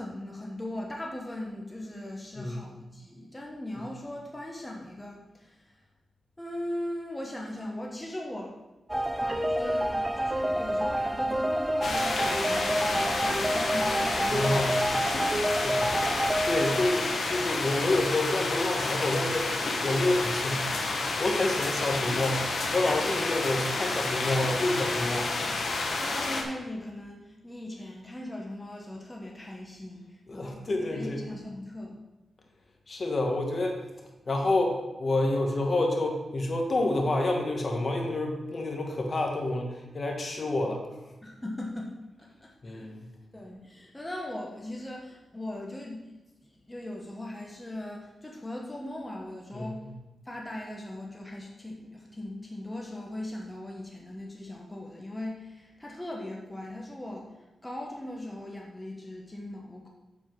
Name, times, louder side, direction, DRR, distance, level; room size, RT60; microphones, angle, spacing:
voice 1, 0.0-5.7 6.4-8.6 9.2-14.7 15.1-15.5 16.7-16.9 26.0-32.0 41.2-42.9 43.3-46.2 46.7-49.9 50.2-57.3 57.6-59.9, left 1 dB, 15° left, -1 dB, 1.1 m, -39 dB
voice 2, 2.3-2.7 14.3-14.7 15.6-16.0 16.4-20.6 20.9-25.3 30.3-31.2 32.9-33.8 34.3-34.7 35.0-40.8 42.6-43.1 49.5-49.9, left 2 dB, 40° left, 1 dB, 1.5 m, -28 dB
sound 1, 8.9-17.1, right 1 dB, 10° right, 0.6 m, -28 dB
sound 2, 11.8-26.4, left 3 dB, 65° left, 1.4 m, -30 dB
7.5 x 7.0 x 4.7 m, 1.0 s
wide cardioid pair, 100°, 0 cm